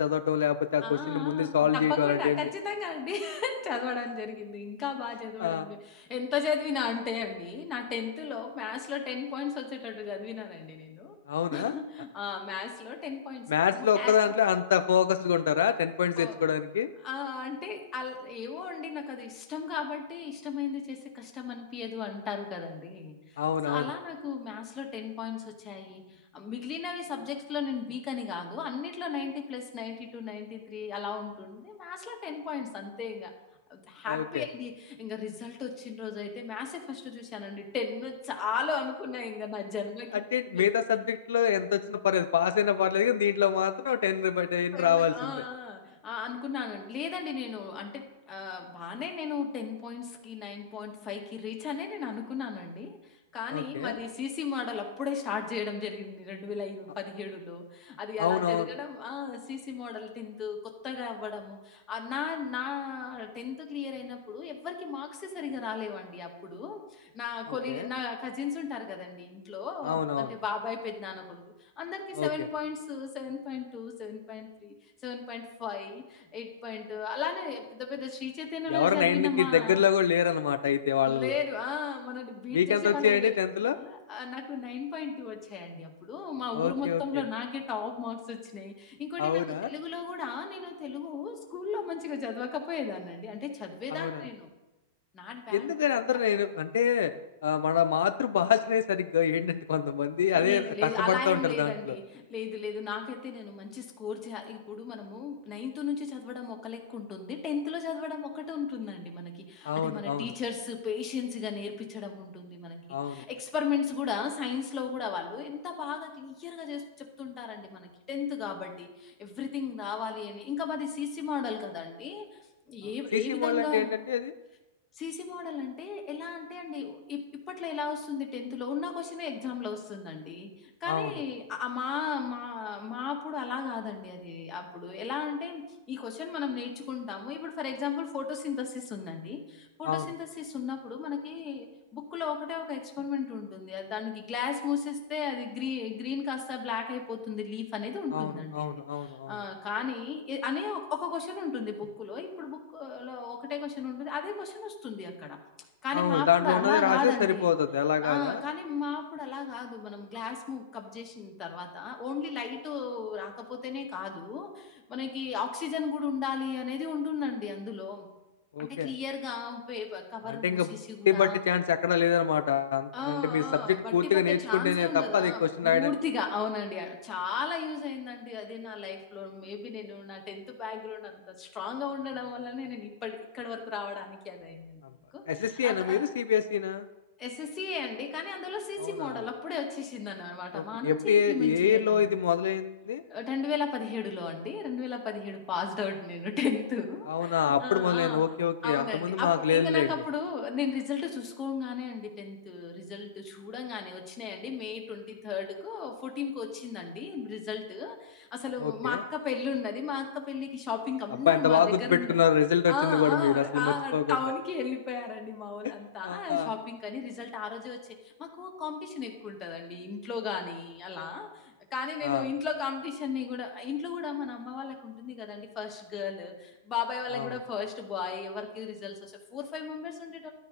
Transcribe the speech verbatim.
చదవటం లేకపోతే ఆ ఆ! క్వెషన్‌ని ముందే ఆ! సాల్వ్ చేయటం తప్పకుండా అలాంటియన్నీ ఖచ్చితంగా అండి. చదవడం జరిగింది. ఇంకా బాగా చదవడం ఆ! జ ఎంత చదివినా అంటే అండి, నా టెన్త్‌లో మ్యాథ్స్‌లో టెన్ పాయింట్స్ వచ్చేటట్టు చదివినానండి నేను. అవునా? అ ఆ! మ్యాథ్స్‌లో టెన్ పాయింట్స్. మ్యాథ్స్‌లో ఒక్క మ్యాథ్స్ దాంట్లో అంత ఫోకస్డ్‌గా ఉంటారా టెన్ పాయింట్స్ ఓహ్! తెచ్చుకోవడానికి? ఆ! అంటే ఆల్ ఏవో అండి నాకది ఇష్టం కాబట్టి, ఇష్టమైంది చేస్తే కష్టం అనిపియదు అంటారు కదండీ! సో, అవునవును. అలా నాకు మ్యాథ్స్‌లో టెన్ పాయింట్స్ వచ్చాయి. ఆహ్, మిగిలినవి సబ్జెక్ట్స్‌లో నేను వీక్ అని గాదు. అన్నిట్లో ninety plus, ninety two, ninety three అలా ఉంటుండే. మ్యాథ్స్‌లో టెన్ పాయింట్స్ అంతే ఇంగ. Happy okay. అండి. ఇంగ రిజల్ట్ వచ్చిన రోజైతే మ్యాథ్సే ఫస్ట్ చూసానండి. టెన్ చాలు అనుకున్నా ఇంగ నా జన్మకి. అంటే మిగతా సబ్జెక్ట్‌లో ఎంతొచ్చినా పర్లేదు. పాస్ అయినా పర్లేదు గానీ దీంట్లో మాత్రం టెన్ బై టెన్ టెన్ ఆ! రావాల్సిందే. ఆ! ఆ! అనుకున్నానండి. లేదండి నేను అంటే ఆహ్, బానే నేను టెన్ పాయింట్స్‌కి, నైన్ పాయింట్ ఫైవ్‌కి రీచ్ అనే నేను అనుకున్నానండి. కానీ ఓకే. మరి సీసీ మోడల్ అప్పుడే స్టార్ట్ చేయడం జరిగింది రెండు వేల అ పదిహేడులో. అది అలా అవునవును. జరగడం ఆ! సీసీ మోడల్ టెన్త్ కొత్తగా అవ్వడము. ఆహ్, నా నా టెన్త్ క్లియర్ అయినప్పుడు ఎవ్వరికీ మార్క్సే సరిగ్గా రాలేవండి అప్పుడు. నా కొలీగ్ ఓకే. నా కజిన్స్ ఉంటారు గదండీ ఇంట్లో. అంటే అవునవును. బాబాయ్, పెదనాన్న కొడుకు. అందరికి seven okay. Points, seven point two, seven point three, seven point five, eight point అలానే పెద్ద పెద్ద శ్రీ చైతన్యలో ఎవరు చదివిన నైన్‌కి మా దగ్గరలో గూడా లేరనమాట అయితే వాళ్ళలో. లేరు. ఆ! మనల్ని బీట్ చేసే వాళ్ళే మీకెంతొచ్చాయండి లేరు. టెన్త్‌లో? ఆహ్, నాకు నైన్ పాయింట్ టూ వచ్చాయండి అప్పుడు. మా ఊరు ఓకే. ఓకే. మొత్తంలో నాకే టాప్ మార్క్స్ వచ్చినాయి. ఇంకోటి నాకు అవునా? తెలుగులో గూడా నేను తెలుగు స్కూల్‌లో మంచిగా చదవకపోయేదాన్నండి. అంటే చదివేదాన్ని అవునా? నేను. Not bad. ఎందుకని అందరూ నేను అంటే ఆహ్, మన మాతృభాషనే సరిగ్గా ఏంటంటే కొంతమంది అదే లేదు. లేదు. అలా కష్టపడతా ఏం ఉంటారు దాంట్లో. లేదండి. లేదు. లేదు. నాకైతే నేను మంచి స్కోర్ చేయాలి. ఇప్పుడు మనము నైన్త్ నుంచి చదవడం ఒక లెక్కుంటుంది. టెన్త్‌లో చదవడం ఒకటి ఉంటుందండి మనకి. అంటే అవును. మన అవును. టీచర్స్ పేషెన్స్‌గా నేర్పించడం ఉంటుంది మనకి. అవును. ఎక్స్‌పెరిమెంట్స్ గూడా సైన్స్‌లో గూడా వాళ్ళు ఎంత బాగా క్లియర్‌గా చేసి చెప్తుంటారండి మనకి. టెన్త్ గాబట్టి ఎవ్రీథింగ్ రావాలి అని. ఇంకా మాది సీసీ మోడల్ కదండీ! ఆ! ఏ ఏ సీసీ మోడల్ విధంగా అంటే ఏంటంటే అది? సీసీ మోడల్ అంటే ఎలా అంటే అండి, ఇప్ ఇప్పట్లో ఎలా వస్తుంది టెన్త్‌లో ఉన్న క్వెషనే ఎగ్జామ్‌లో వస్తుందండి. కానీ అవును. ఆహ్, మా మా మా అప్పుడు అలా గాదండి అది. అప్పుడు ఎలా అంటే ఈ క్వెషన్ మనం నేర్చుకుంటాము. ఇప్పుడు ఫర్ ఎగ్జాంపుల్ ఫోటోసింథసిస్ ఉందండి. అవును. ఫోటోసింథసిస్ ఉన్నప్పుడు మనకి బుక్‌లో ఒకటే ఒక ఎక్స్‌పెరిమెంట్ ఉంటుంది. అది దానికి గ్లాస్ మూసేస్తే అది గ్రీ గ్రీన్ కాస్త బ్లాక్ అయిపోతుంది లీఫ్ అనేది అవును. ఉంటుందండి అవును. అది. అవును. ఆ! అవును. కానీ ఎ అనే ఒక క్వెషన్ ఉంటుంది బుక్‌లో. ఇప్పుడు బుక్‌లో ఒకటే క్వెషన్ ఉంటుంది. అదే క్వెషన్ వస్తుంది అక్కడ. కానీ అవును. మాప్పుడు దాంట్లో అలా ఉన్నది రాస్తే గాదండి. సరిపోతది. అలా ఆ! గాదా? కానీ మాప్పుడు అలా గాదు. మనం గ్లాస్ ము కప్ జేసిన తర్వాత ఓన్లీ లైటు రాకపోతేనే కాదు, మనకి ఆక్సిజన్ గూడా ఉండాలి అనేది ఉంటుందండి అందులో. అంటే ఓకే. క్లియర్‌గా పేపర్ కవర్ అంటే ఇంక మూసేసి బట్టి గూడా పట్టే ఛాన్స్ ఎక్కడా లేదనమాట. అన్ ఆ! అంటే మీరు ఆ! సబ్జెక్ట్ బట్టి పూర్తిగా పట్టే ఛాన్సే నేర్చుకుంటేనే తప్ప ఉండదు. ఆ! అది క్వెషన్ రాయడానికి పూర్తిగా అవునండి. చాలా యూజ్ అయిందండి అది నా లైఫ్‌లో. మేబీ నేను నా టెన్త్ బ్యాక్‌గ్రౌండ్ అంత స్ట్రాంగ్‌గా ఉండడం వల్లనే నేను ఇప్పటి ఇక్కడి వరకు రావడానికి అదయిందండి అబ్బా! నాకు. ఎస్ఎస్‌సీయేనా అద్ మీరు? ఆహ్, సిబిఎస్‌ఈనా? ఎస్ఎస్సీయే అండి. కానీ అందులో సీసీ అవునా? మోడల్ అప్పుడే వచ్చేసిందనమాట. ఓకే. మా నుంచి ఎప్పుడు ఏ ఇంప్లిమెంట్ ఏ ఇయర్‌లో చేయలేదు. ఇది మొదలైంది? రెండు వేల పదిహేడులో అండి. రెండు వేల పదిహేడు పాస్డ్ ఔట్ నేను టెన్త్. అవునా? ఆ! అప్పుడు ఆ! మొదలైంది. ఓకే. ఓకే. అవునండి. అంతకుముందు మాకు అప్పుడు ఇంక లేదులెండి. నాకప్పుడు నేను రిజల్ట్ చూసుకోంగానే అండి టెన్త్ రిజల్ట్ చూడంగానే వచ్చినాయండి. మే ఇరవై మూడుకో, పద్నాలుగుకో వచ్చిందండి రిజల్ట్. అసలు మా ఓకే. అక్క పెళ్లున్నది. మా అక్క పెళ్ళికి షాపింగ్‌కి అబ్బా! అందరూ ఎంత మా బాగా దగ్గరున్నారు. గుర్తుపెట్టుకున్నారు. రిజల్ట్ ఆ! వచ్చింది గూడా మీరు అసలు ఆ! ఆ! మర్చిపోకుండా. టౌన్‌కి ఎళ్ళిపోయారండి మా వోళ్ళంతా ఆ! ఆ! షాపింగ్‌కని. రిజల్ట్ ఆ రోజే వచ్చాయి. మాకు కాంపిటీషన్ ఎక్కువుంటదండి ఇంట్లో గాని అలా. కానీ నేను ఆ! ఇంట్లో కాంపిటీషన్‌ని గూడా ఇంట్లో గూడా మన అమ్మ వాళ్ళకుంటుంది గదండీ ఫస్ట్ గర్ల్. బాబాయ్ వాళ్ళకి గూడా అవును. ఫస్ట్ బాయ్ ఎవరికి రిజల్ట్స్ వస్తాయి. నాలుగు, ఐదు మెంబర్స్ ఉండేటోళ్ళం.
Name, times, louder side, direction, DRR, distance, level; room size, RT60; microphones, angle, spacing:
voice 1, 0.0-2.5 5.4-5.7 11.3-11.7 13.5-16.9 23.4-23.9 34.1-34.4 40.1-45.3 53.5-54.0 58.2-58.7 67.7-67.9 69.8-70.3 72.2-72.3 78.7-81.4 82.5-83.8 86.5-87.2 89.2-89.7 93.9-94.2 95.5-97.1 97.4-101.9 109.7-110.3 112.9-113.2 123.1-124.3 130.9-131.1 139.8-140.1 148.1-149.4 155.9-158.4 168.5-168.9 170.3-170.7 171.1-175.9 185.3-186.8 188.8-189.2 190.5-193.0 197.1-199.9 208.6-209.0 211.3-214.2 215.6-215.7 216.0-216.5 222.0-222.2 227.2-227.3, left 9 dB, 85° left, 10 dB, 0.6 m, -26 dB
voice 2, 0.8-11.2 11.5-14.3 16.2-16.4 17.0-23.4 23.7-33.3 33.7-40.2 40.5-40.7 44.7-74.8 75.0-79.8 81.0-83.3 83.7-94.5 95.1-95.7 100.3-122.3 122.7-123.9 125.0-155.4 155.8-157.5 158.0-168.1 168.6-171.4 172.9-184.8 185.1-186.1 187.2-192.1 193.1-198.2 198.6-212.2 212.7-230.3, left 6 dB, 20° left, 1 dB, 1.8 m, -35 dB
12.5 x 9.4 x 5.4 m, 1.0 s
supercardioid pair, 160°, 0 cm